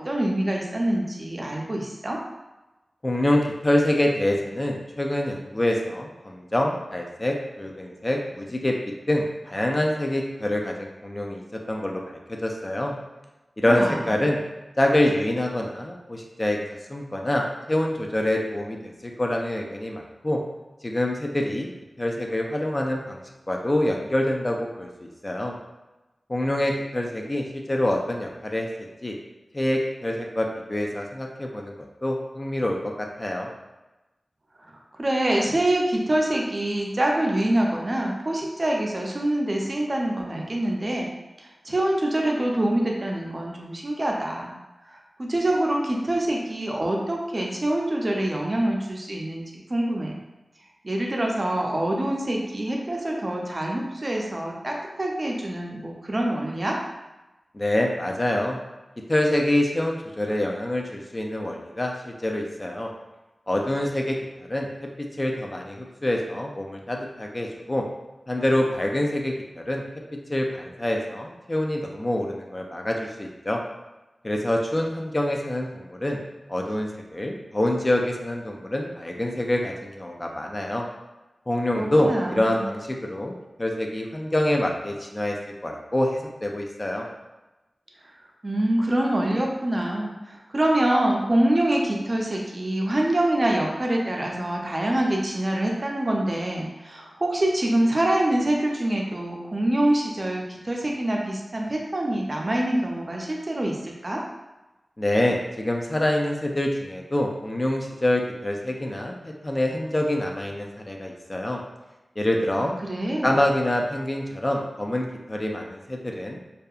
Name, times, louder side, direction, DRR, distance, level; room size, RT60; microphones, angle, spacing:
voice 1, 0.0-2.2 13.6-14.1 34.7-41.1 41.4-44.5 44.9-49.4 49.7-50.2 50.8-56.8 81.8-82.7 88.4-104.2 112.6-113.3, right 1 dB, 40° right, -1 dB, 0.4 m, -25 dB
voice 2, 3.0-8.7 9.1-11.4 11.7-12.0 12.4-12.9 13.6-14.4 14.8-16.6 16.9-20.4 20.8-21.7 22.0-23.2 23.5-25.5 26.3-29.1 29.5-31.7 32.0-33.5 57.5-58.6 59.1-62.9 63.5-64.7 65.2-67.8 68.3-69.8 70.3-73.6 74.2-76.2 76.5-80.9 81.5-85.4 85.6-87.1 105.0-111.6 112.2-112.7 113.2-116.4, left 1 dB, 30° left, 0 dB, 0.3 m, -26 dB
2.7 x 2.2 x 2.3 m, 1.1 s
wide cardioid pair, 70°, 0 cm